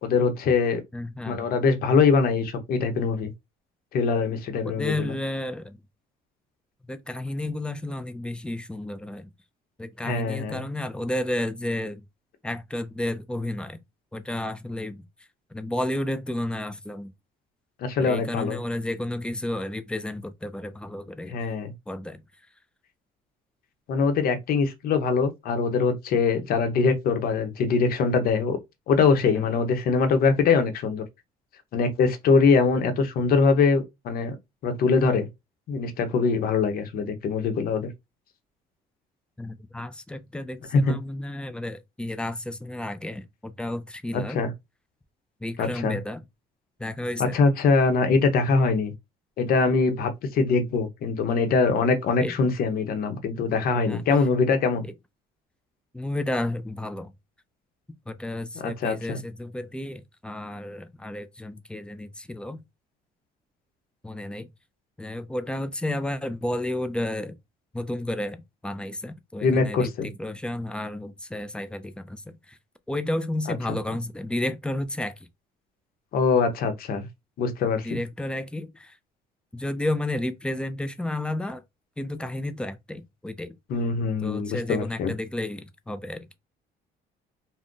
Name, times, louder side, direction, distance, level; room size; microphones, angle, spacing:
voice 1, 0.0-0.8 1.3-3.3 3.9-5.1 10.0-10.6 17.8-18.6 21.3-21.7 23.9-28.6 28.9-31.0 31.7-34.4 34.6-35.3 35.7-37.9 40.7-41.0 44.1-44.5 45.6-46.0 47.2-48.9 49.4-54.9 58.6-59.2 69.4-70.1 76.1-77.1 77.4-78.0 83.7-85.1, left 4 dB, 65° left, 0.8 m, -23 dB
voice 2, 0.9-1.5 4.6-5.8 6.8-9.3 9.8-12.1 12.4-13.8 14.1-15.0 15.5-17.1 18.0-21.5 21.9-22.2 29.3-29.5 39.4-44.4 45.4-46.2 46.8-47.4 52.2-52.3 53.9-54.1 55.9-57.1 58.1-62.6 64.0-64.5 65.0-67.4 67.7-72.6 72.9-75.1 77.8-79.0 79.5-81.6 82.0-83.5 84.2-86.3, left 1 dB, 5° left, 0.3 m, -32 dB
2.5 x 2.1 x 3.6 m
cardioid pair, 110°, 17 cm